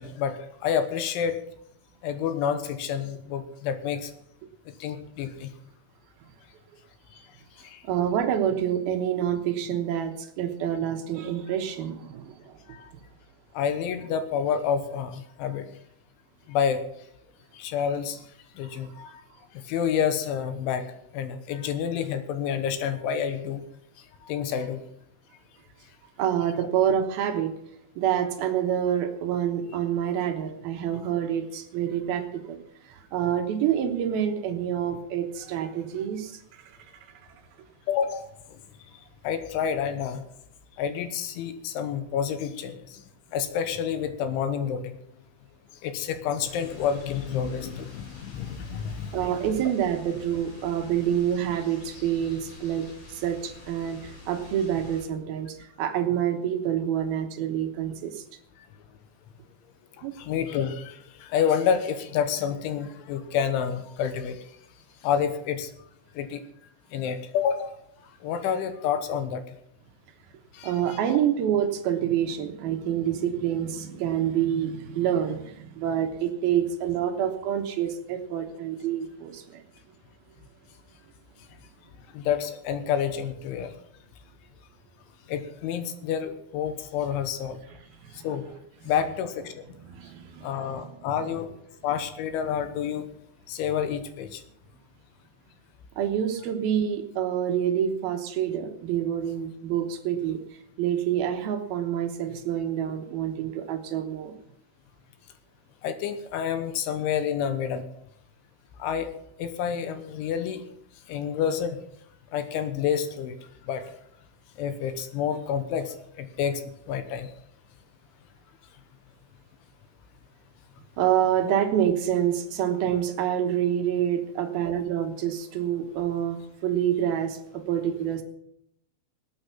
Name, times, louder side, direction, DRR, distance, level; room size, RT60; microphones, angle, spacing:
voice 1, 0.0-1.4 2.0-4.1 4.8-5.5 7.6-7.8 12.7-12.9 13.5-15.7 16.5-16.8 17.5-18.2 18.6-19.2 19.5-20.9 21.1-23.6 24.2-24.8 37.9-38.3 39.2-40.2 40.8-43.0 43.3-45.0 45.8-49.3 60.0-64.5 65.0-65.7 66.2-66.4 66.9-67.8 68.2-69.4 70.5-71.0 82.1-83.7 85.3-87.6 88.1-88.4 88.8-89.6 90.4-91.5 91.8-93.1 93.5-94.4 105.8-107.9 108.8-109.1 109.4-110.7 111.1-111.8 112.3-113.4 113.7-113.9 114.6-116.6 116.9-117.3, left 8 dB, 80° left, 10 dB, 3.2 m, -29 dB
voice 2, 7.8-12.6 26.2-27.5 28.0-36.7 49.1-58.2 60.0-60.1 70.6-79.6 88.0-88.3 89.9-90.8 96.0-100.4 100.8-104.3 121.0-128.2, right 9 dB, 70° right, 6 dB, 2.3 m, -27 dB
sound 1, 46.4-55.0, left 2 dB, 40° left, 6.9 m, -47 dB
19.0 x 9.1 x 5.8 m, 0.74 s
omnidirectional pair, 5.8 m